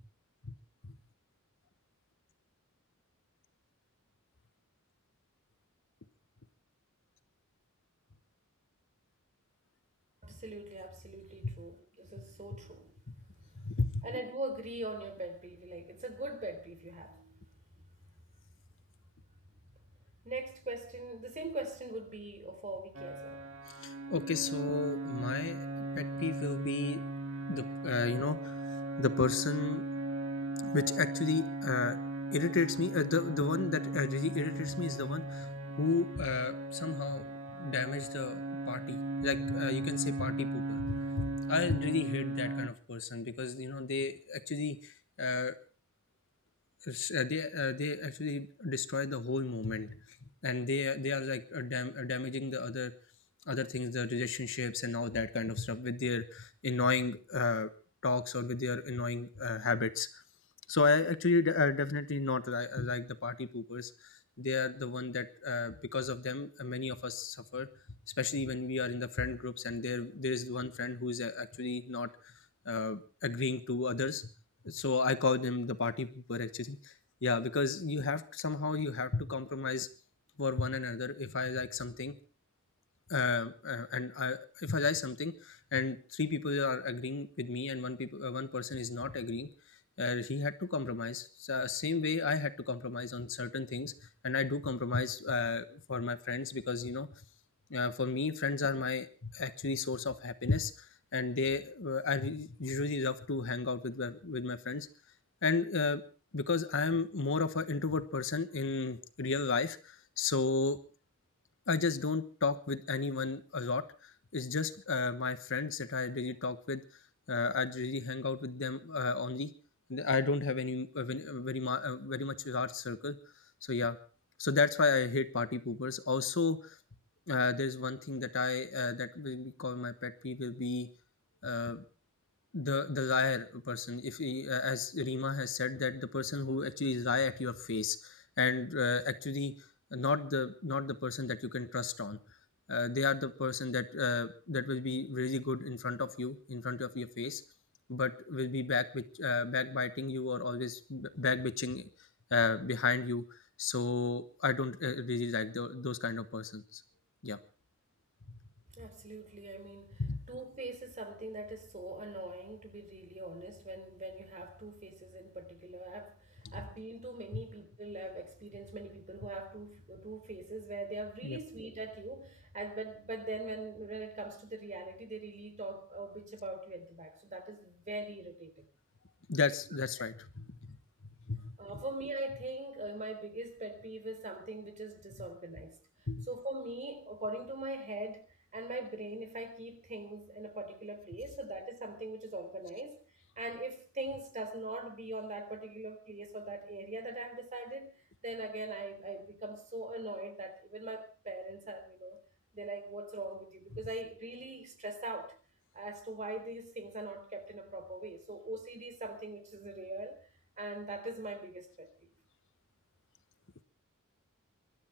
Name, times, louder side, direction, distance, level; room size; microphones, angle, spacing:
voice 1, 10.2-13.1 13.4-13.7 14.0-17.5 20.2-23.4 158.8-178.6 181.6-185.8 186.3-188.2 188.5-193.0 193.4-197.9 198.2-202.2 202.5-205.3 205.7-210.2 210.6-211.9, right 2 dB, 35° right, 3.8 m, -42 dB
voice 2, 13.6-14.1 23.8-25.7 25.9-27.0 27.5-28.6 29.0-29.8 30.6-32.0 32.3-35.5 35.8-38.4 38.7-45.6 46.8-50.0 50.4-52.9 53.5-57.7 58.0-60.2 60.7-67.7 68.2-72.3 72.6-74.3 74.6-76.9 77.2-79.9 80.4-82.2 83.1-89.5 90.0-93.9 94.2-97.1 97.7-100.9 101.1-104.9 105.4-106.0 106.3-110.8 111.7-116.8 117.3-119.5 119.9-123.2 123.6-124.0 124.4-126.8 127.3-130.9 131.4-131.8 132.5-139.5 139.9-142.2 142.7-147.4 147.9-151.9 152.3-156.8 157.2-157.4 160.0-160.2 171.2-171.4 179.3-180.8 181.3-181.5 186.1-186.3, left 4 dB, 65° left, 1.2 m, -33 dB
sound 1, 22.9-42.7, right 2 dB, 65° right, 1.8 m, -38 dB
25.0 x 12.5 x 4.5 m
head